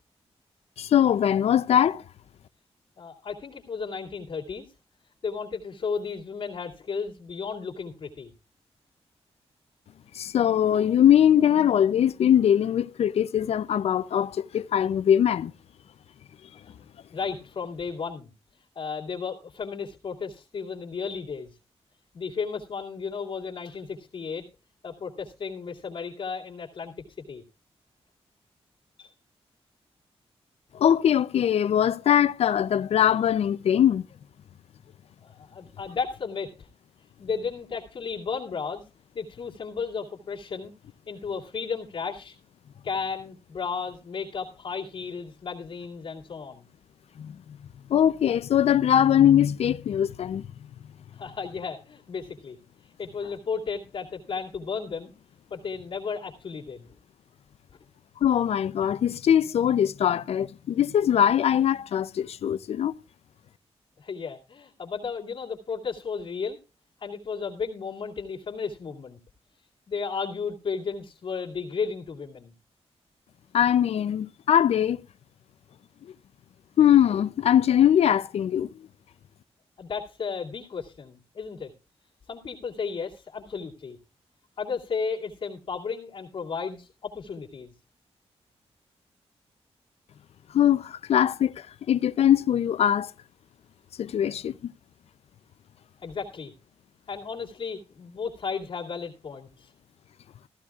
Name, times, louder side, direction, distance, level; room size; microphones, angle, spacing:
voice 1, 0.8-2.0 10.2-15.5 30.7-34.1 47.2-47.4 47.9-50.5 58.2-63.0 73.5-75.0 76.8-78.7 90.5-91.5 91.9-93.1 94.0-94.7, left 10 dB, 70° left, 0.5 m, -21 dB
voice 2, 3.0-4.7 5.2-8.3 16.6-16.7 17.1-18.3 18.7-21.6 22.1-24.5 24.8-27.4 29.0-29.1 35.2-36.7 37.2-38.8 39.1-40.7 41.1-42.4 42.8-46.7 51.1-52.6 53.0-55.1 55.5-57.0 64.0-66.6 67.0-69.2 69.9-72.5 79.8-81.7 82.3-84.0 84.6-87.7 96.0-96.5 97.1-99.7, left 5 dB, 50° left, 2.5 m, -34 dB
15.0 x 14.5 x 2.4 m
wide cardioid pair, 170°, 11 cm